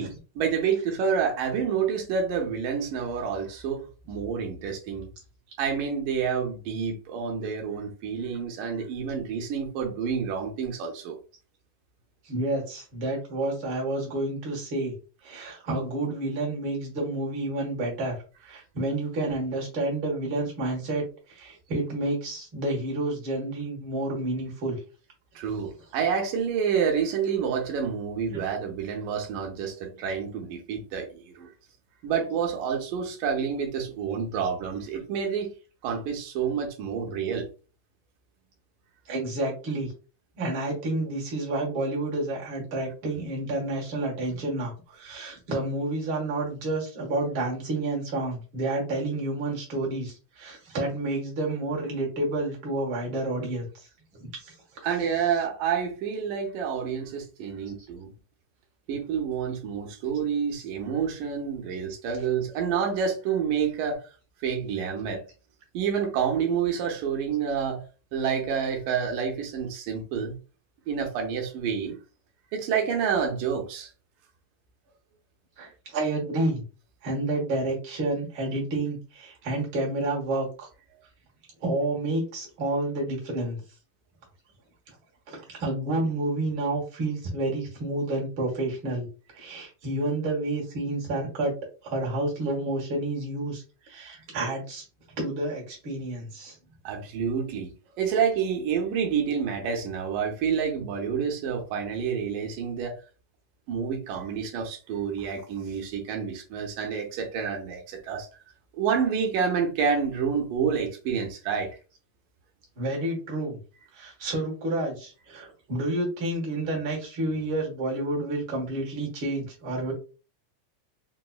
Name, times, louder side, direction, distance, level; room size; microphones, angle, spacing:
voice 1, 0.0-3.8 4.1-5.1 5.6-11.2 25.4-31.5 32.0-35.5 35.8-37.5 54.8-58.1 58.9-64.0 64.4-65.2 65.7-67.8 68.1-70.4 70.9-72.0 72.5-73.9 96.9-103.0 103.7-108.3 108.8-111.7, right 6 dB, 80° right, 2.2 m, -28 dB
voice 2, 12.2-14.9 15.2-18.2 18.4-24.8 28.3-28.5 39.0-39.9 40.4-53.9 54.2-54.8 75.6-76.6 77.0-80.7 81.6-83.6 85.3-89.1 89.3-91.5 91.8-94.8 95.2-96.6 112.8-113.6 113.9-119.9, right 2 dB, 55° right, 1.5 m, -30 dB
5.3 x 2.0 x 2.2 m
omnidirectional pair, 3.9 m